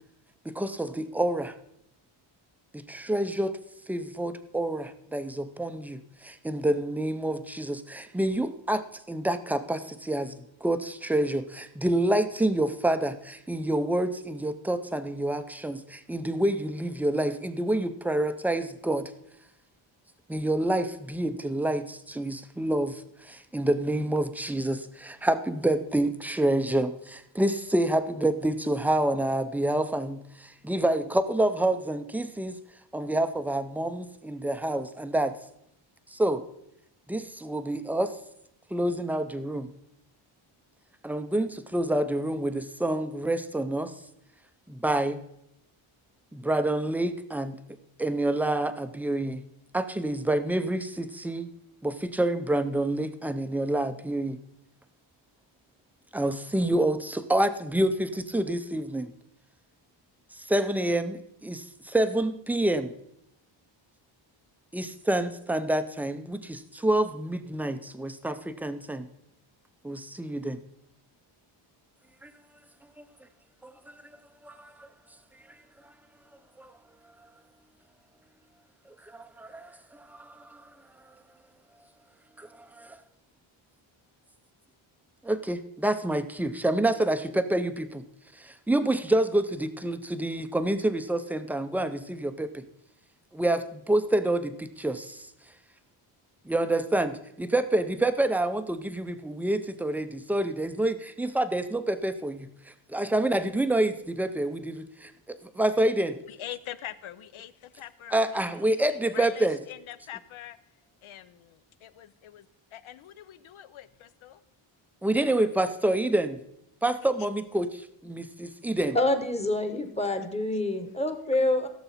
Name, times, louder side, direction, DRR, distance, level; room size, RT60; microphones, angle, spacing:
voice 1, 0.4-1.6 2.7-3.6 3.9-19.1 20.3-32.6 32.9-35.4 36.1-36.4 37.1-38.2 38.7-39.7 41.0-43.9 44.7-45.2 46.3-47.6 48.0-49.4 49.7-51.5 51.8-54.4 56.1-59.1 60.3-62.9 64.7-69.1 69.8-70.6 72.2-72.3 73.0-73.1 73.6-74.1 74.4-74.9 75.8-75.9 76.6-76.7 78.9-80.7 82.4-83.0 85.2-88.0 88.3-92.6 93.3-95.3 96.4-106.2 108.1-109.6 115.0-116.4 116.8-119.0, right 1 dB, 5° right, 11 dB, 0.5 m, -28 dB
voice 2, 106.3-107.5 107.8-108.2 109.1-110.6 111.0-111.5 111.8-112.4 112.7-114.4, left 11 dB, 70° left, 14 dB, 0.7 m, -43 dB
voice 3, 118.9-121.7, left 1 dB, 15° left, 8 dB, 1.0 m, -26 dB
16.0 x 6.9 x 4.2 m, 0.77 s
wide cardioid pair, 140°, 50 cm